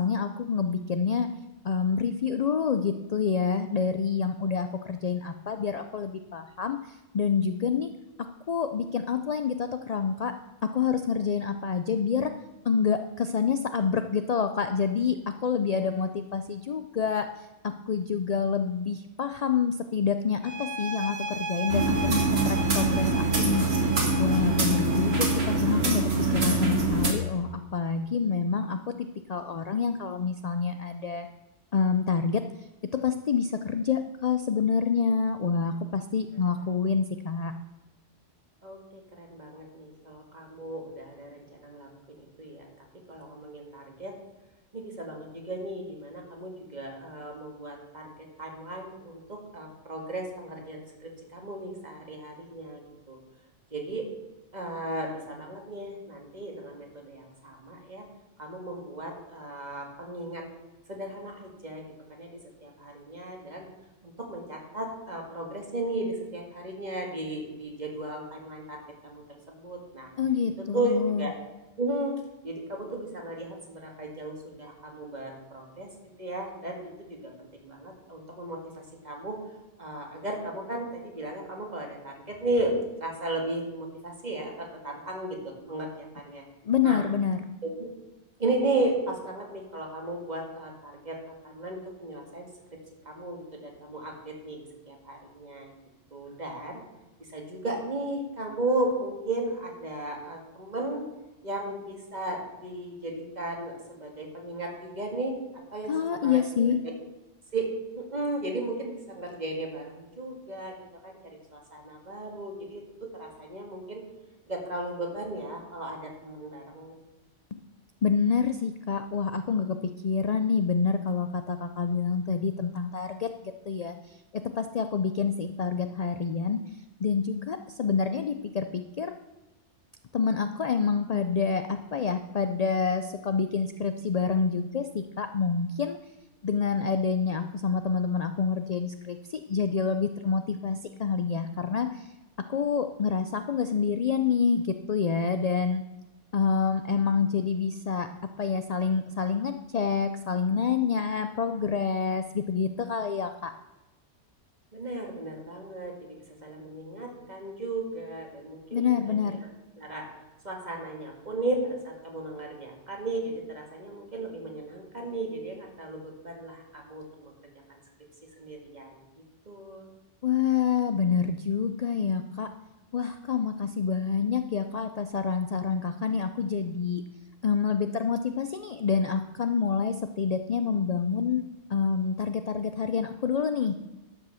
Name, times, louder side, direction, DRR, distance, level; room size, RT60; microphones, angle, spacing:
voice 1, 0.0-1.3 1.6-7.9 8.5-10.3 10.6-12.3 12.6-23.9 24.2-28.8 29.3-31.3 31.7-32.4 32.9-37.5 70.2-71.3 86.6-87.4 105.9-106.8 117.5-117.6 118.0-119.8 120.0-126.6 127.0-129.1 130.1-136.0 136.4-142.1 142.5-145.8 146.3-153.5 158.7-159.4 170.2-172.5 172.9-177.0 177.4-181.4 181.7-183.7, left 6 dB, 50° left, 9 dB, 0.5 m, -27 dB
voice 2, 15.7-16.1 38.6-42.7 42.9-44.1 44.7-53.2 53.7-54.1 54.5-58.1 58.4-60.4 60.9-63.7 64.0-70.1 70.6-71.3 71.8-72.2 72.4-75.9 76.2-79.4 79.8-85.4 85.6-86.4 86.8-87.1 87.8-87.9 88.4-92.8 93.1-95.7 96.1-96.8 97.3-101.0 101.4-105.3 105.7-106.7 107.5-107.7 108.0-110.8 111.0-114.0 114.5-116.9 154.7-159.4 159.8-160.1 160.4-168.1 168.4-169.0 169.5-169.9, right 2 dB, 40° right, 1 dB, 2.1 m, -35 dB
sound 1, 20.4-25.7, right 2 dB, 20° right, 0.6 m, -37 dB
sound 2, 21.7-27.1, right 3 dB, 60° right, 2.0 m, -25 dB
11.5 x 5.5 x 6.9 m, 1.1 s
omnidirectional pair, 1.2 m